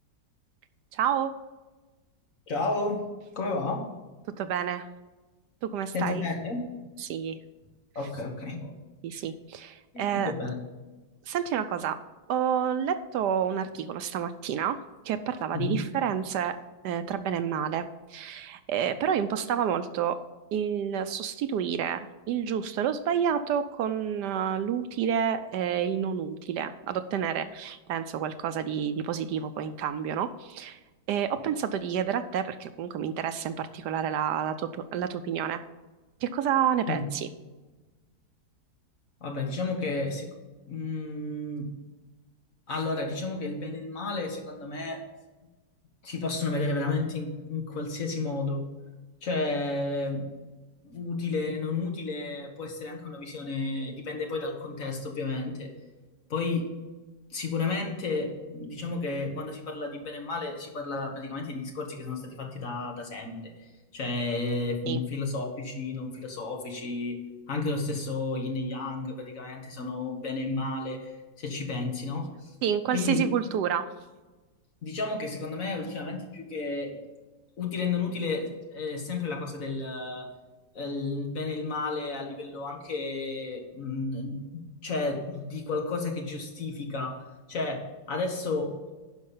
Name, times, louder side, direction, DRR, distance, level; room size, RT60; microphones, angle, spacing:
voice 1, 0.9-1.3 4.4-4.8 5.6-6.2 7.0-7.4 9.0-10.3 11.3-12.0 12.3-14.8 15.0-16.6 16.8-20.2 20.5-30.8 31.1-35.6 36.2-37.3 64.9-65.0 72.6-73.9, right 8 dB, 75° right, 11 dB, 1.1 m, -29 dB
voice 2, 2.5-3.1 3.4-3.9 5.9-6.7 8.0-8.7 9.1-9.2 10.1-10.6 15.5-15.9 36.9-37.0 39.2-40.3 40.7-41.7 42.7-45.0 46.0-48.6 49.2-50.3 50.8-55.7 56.3-56.7 57.3-63.5 63.9-67.2 67.5-72.5 72.9-73.2 74.8-77.0 77.6-80.3 80.8-87.2 87.5-88.9, left 3 dB, 50° left, 2 dB, 2.0 m, -32 dB
11.0 x 5.3 x 5.5 m, 1.2 s
omnidirectional pair, 1.9 m